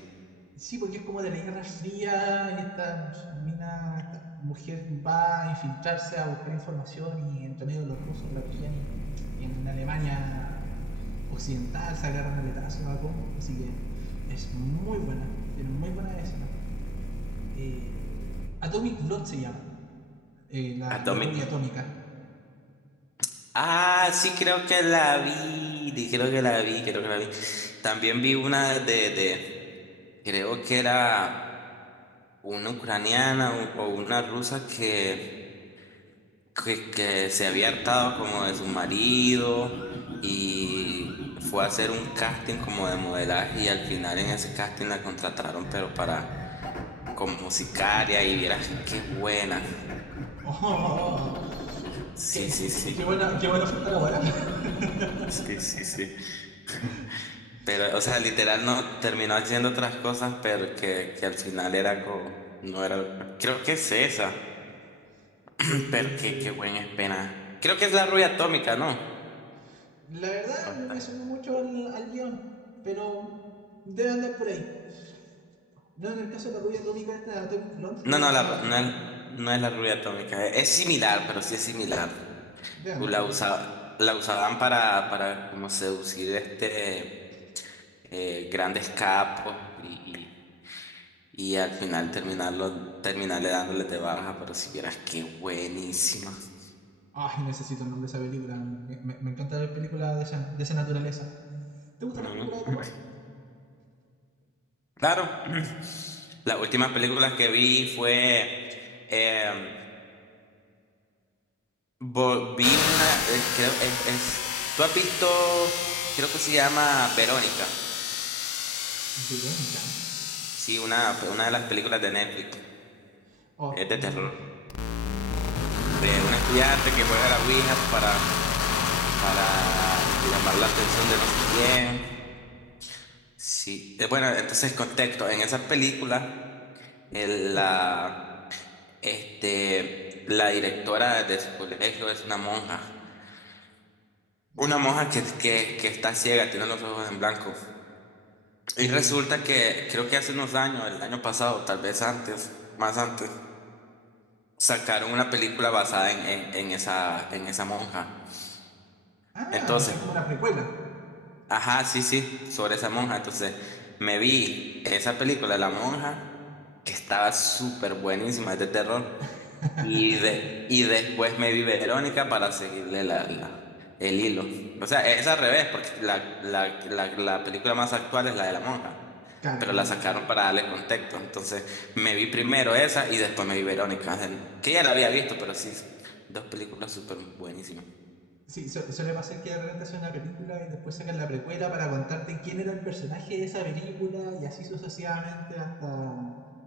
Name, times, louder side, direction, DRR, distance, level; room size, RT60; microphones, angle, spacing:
voice 1, 0.6-8.9 9.4-10.6 11.3-15.3 15.6-16.5 17.5-18.3 18.6-19.6 20.5-21.9 50.4-51.8 52.2-56.0 56.8-57.1 57.6-57.8 65.7-66.7 69.6-72.4 72.8-73.5 73.8-74.6 74.9-75.2 76.0-78.8 82.6-83.5 97.1-101.3 102.0-102.9 119.2-119.9 121.0-121.4 123.3-124.3 125.8-126.5 129.2-129.6 137.5-137.8 144.5-145.0 148.8-149.4 159.3-160.7 169.2-170.4 179.4-180.3 188.5-196.3, right 2 dB, 35° right, 2 dB, 0.5 m, -32 dB
sound 1, 7.9-18.5, right 1 dB, 55° left, 0.9 m, -34 dB
voice 2, 20.9-21.3 23.5-29.4 30.2-31.3 32.4-35.2 36.6-41.1 41.4-46.7 47.2-49.7 51.8-53.0 55.5-57.4 57.7-62.3 62.6-63.1 63.4-64.3 65.6-67.3 67.6-69.0 70.6-70.7 78.0-78.9 79.3-82.1 82.6-83.7 84.0-87.1 87.6-87.8 88.1-90.3 90.6-91.0 91.4-96.7 102.1-102.9 105.0-108.5 109.1-109.7 112.0-115.7 116.2-117.7 120.6-122.3 123.8-124.3 126.0-128.2 129.2-132.0 132.8-133.1 133.4-136.3 136.8-138.1 138.5-138.7 139.0-139.9 140.3-142.9 143.2-143.7 144.6-147.5 148.8-152.5 152.8-153.3 154.6-158.7 159.5-159.9 161.5-164.5 164.8-166.2 166.9-169.0 169.8-170.4 170.7-173.6 174.0-174.5 174.8-178.9 179.3-179.4 179.6-187.8, left 2 dB, 15° left, 6 dB, 0.5 m, -27 dB
sound 2, 37.4-44.6 45.6-47.3 47.6-52.0 52.4-55.5, equal, 40° left, 1.2 m, -37 dB
sound 3, 112.6-121.6 124.7-131.8, left 7 dB, 80° left, 0.4 m, -27 dB
21.0 x 7.1 x 2.8 m, 2.5 s
head